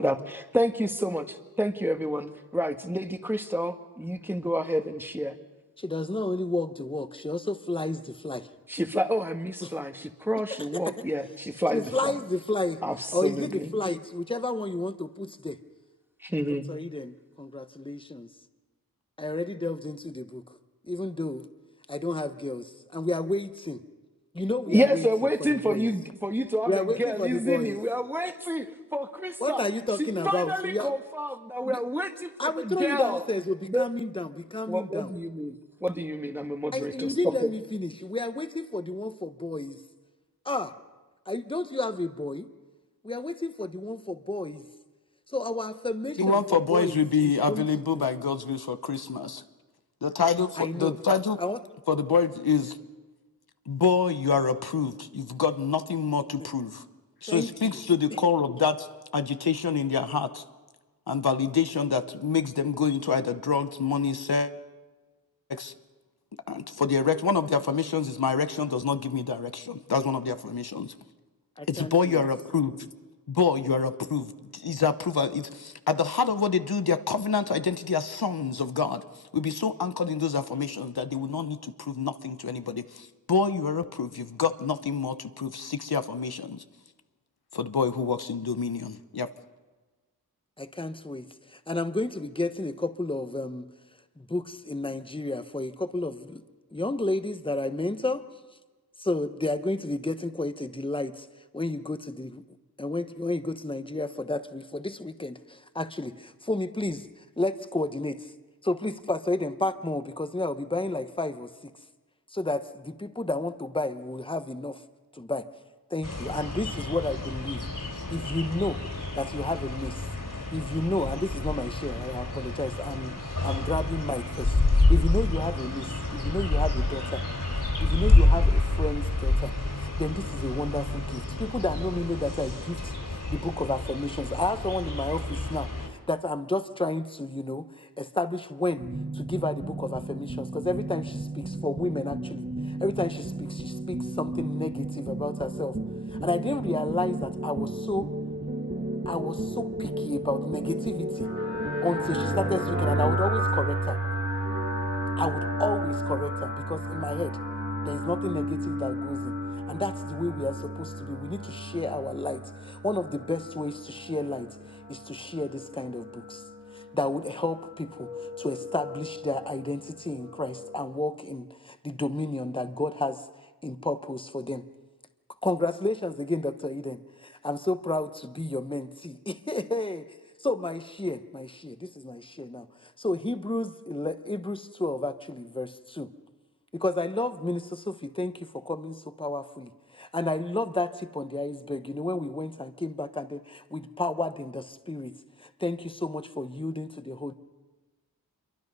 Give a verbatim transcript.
that. Thank you so much. Thank you, everyone. Right, Lady Crystal, you can go ahead and share. She does not only walk the walk, she also flies the fly. She fly. Oh, I miss fly. She crawls, she walk. Yeah, she flies. She the flies fly. the fly. Absolutely. Or is it the flight? Whichever one you want to put there. Doctor Eden, congratulations. I already delved into the book, even though I don't have girls, and we are waiting. You know, we yes, we're waiting for, for you for you to have a girl, isn't it? We are waiting for Crystal. What are you talking she about? Finally we are, confirmed that we are waiting for I will the girl. Downstairs. We'll be calming down. Be calming what, down. What do you mean? What do you mean? I'm a moderator. I, you didn't let me finish. We are waiting for the one for boys. Ah, I, don't you have a boy? We are waiting for the one for boys. So our affirmation. The one for boys, boys will be available by God's grace for Christmas. The title for the title want, for the boys is "Boy, you are approved. You've got nothing more to prove." So it speaks to the core of that agitation in their heart and validation that makes them go into either drugs, money, sex. And for the erect, one of the affirmations is "My erection does not give me direction." That's one of the affirmations. It's "Boy, you are approved. Boy, you are approved." It's approval. It's at the heart of what they do. Their covenant identity as sons of God will be so anchored in those affirmations that they will not need to prove nothing to anybody. Boy, you are approved. You've got nothing more to prove. sixty affirmations for the boy who walks in dominion. Yep. I can't wait. And I'm going to be getting a couple of um, books in Nigeria for a couple of young ladies that I mentor. So they are going to be getting quite a delight when you go to the and when, when you go to Nigeria for that week, for this weekend. Actually, for me, please, let's coordinate. So please, Pastor Eden, pack more, because now I'll be buying like five or six, so that the people that want to buy will have enough to buy. Thank you. And this is what I believe. If you know that you have a miss, if you know, and this is not my share, I apologize, I'm, I'm grabbing my first. If you know you have a miss, if you know you have a daughter, if you know you have a friend's daughter, then this is a wonderful gift. People that know me know that I gift the book of affirmations. I have someone in my office now that I'm just trying to, you know, establish when to give her the book of affirmations. Because every time she speaks, for women actually, every time she speaks, she speaks something negative about herself. And I didn't realize that I was so, I was so picky about negativity until she started speaking, and I would always correct her. I would always correct her because in my head, there is nothing negative that goes in. And that's the way we are supposed to be. We need to share our light. One of the best ways to share light is to share this kind of books that would help people to establish their identity in Christ and walk in the dominion that God has in purpose for them. Congratulations again, Doctor Eden. I'm so proud to be your mentee. So my share, my share, this is my share now. So Hebrews, Hebrews twelve, actually, verse two. Because I love Minister Sophie, thank you for coming so powerfully. And I love that tip on the iceberg, you know, when we went and came back and then we powered in the spirit. Thank you so much for yielding to the Holy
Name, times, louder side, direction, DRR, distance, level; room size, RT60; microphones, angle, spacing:
voice 1, 0.0-5.3 8.7-12.1 12.8-13.7 16.2-16.6 24.7-29.6 30.0-33.2 33.7-33.9 34.7-35.5 35.8-37.1 37.4-37.5, equal, 5° right, 7 dB, 1.4 m, -29 dB
voice 2, 5.8-8.5 9.6-9.7 11.7-12.8 13.1-15.6 16.7-18.3 19.2-20.4 20.9-21.5 21.9-23.8 24.3-25.1 25.6-25.9 26.7-27.8 29.4-30.9 31.6-31.8 32.4-35.1 36.7-39.8 40.4-40.7 41.3-42.5 43.0-44.6 45.3-46.4 46.7-48.0 50.6-51.0 51.4-51.6 57.3-57.8 71.6-72.2 90.6-93.7 94.2-96.4 96.7-98.2 99.0-101.3 101.5-102.4 102.8-107.1 107.4-108.3 108.6-111.7 112.3-114.8 115.1-115.5 115.9-117.7 117.9-118.8 119.1-120.0 120.3-127.2 127.8-138.8 139.1-145.8 146.1-148.1 149.1-151.3 151.8-154.0 155.2-157.4 157.8-164.5 164.9-166.4 166.7-173.2 173.6-174.6 175.4-180.1 180.4-186.1 186.7-195.1 195.4-197.3, left 2 dB, 15° left, 10 dB, 1.0 m, -31 dB
voice 3, 46.2-49.4 50.0-51.4 51.9-52.8 53.7-56.8 57.2-58.9 59.1-60.4 61.1-64.5 65.5-65.7 66.5-70.9 71.7-72.9 73.3-79.0 79.3-86.6 87.5-89.3, left 6 dB, 75° left, 11 dB, 0.9 m, -26 dB
sound 1, 116.0-135.9, left 2 dB, 55° left, 4.0 m, -27 dB
sound 2, 138.8-153.2, right 1 dB, 25° right, 0.9 m, -33 dB
sound 3, 151.2-170.9, right 1 dB, 50° right, 3.2 m, -33 dB
27.0 x 23.0 x 5.4 m, 1.2 s
wide cardioid pair, 65°, 38 cm